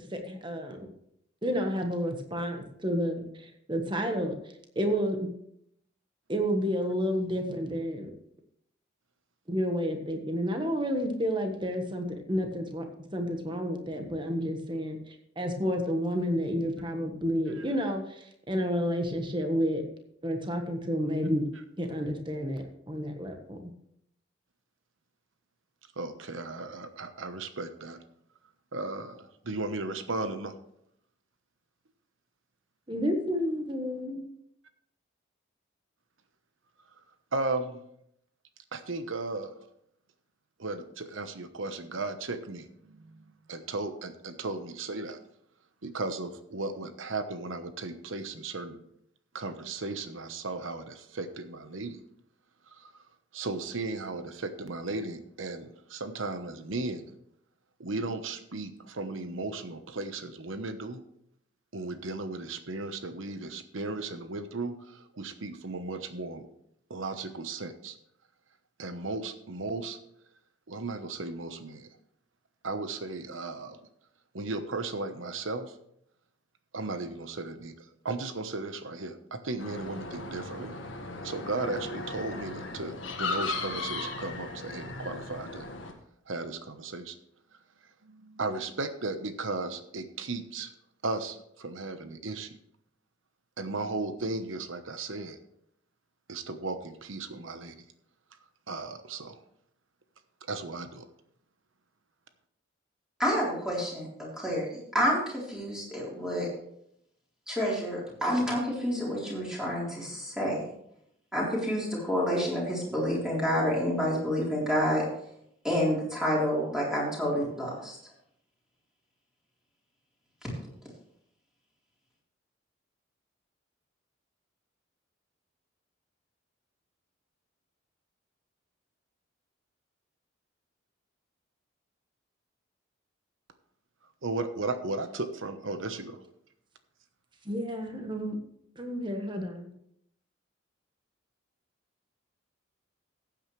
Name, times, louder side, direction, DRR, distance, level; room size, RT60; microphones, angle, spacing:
voice 1, 0.1-0.8 1.4-4.3 4.7-5.3 6.3-8.1 9.5-12.8 13.1-19.8 20.2-21.5 21.8-23.6 32.9-34.3 137.4-138.4 138.8-139.7, equal, 25° right, 5 dB, 1.3 m, -30 dB
voice 2, 26.0-28.0 28.7-30.5 37.3-37.8 38.7-39.5 40.6-45.2 45.8-48.8 49.3-52.0 52.7-52.9 53.3-57.1 57.8-61.0 61.7-66.5 66.9-68.0 68.8-70.0 70.7-72.0 72.6-73.8 74.3-75.8 76.7-80.7 81.2-85.7 86.3-87.2 88.0-90.7 91.0-92.5 93.6-95.4 96.3-97.8 98.7-99.4 100.5-101.1 134.2-136.2, right 3 dB, 80° right, 9 dB, 1.1 m, -35 dB
sound 1, 79.6-85.9, left 3 dB, 75° left, 1.6 m, -37 dB
voice 3, 103.2-106.5 107.5-110.6 111.3-115.1 115.6-118.0, equal, 5° right, -5 dB, 3.7 m, -29 dB
15.0 x 8.7 x 3.2 m, 0.73 s
head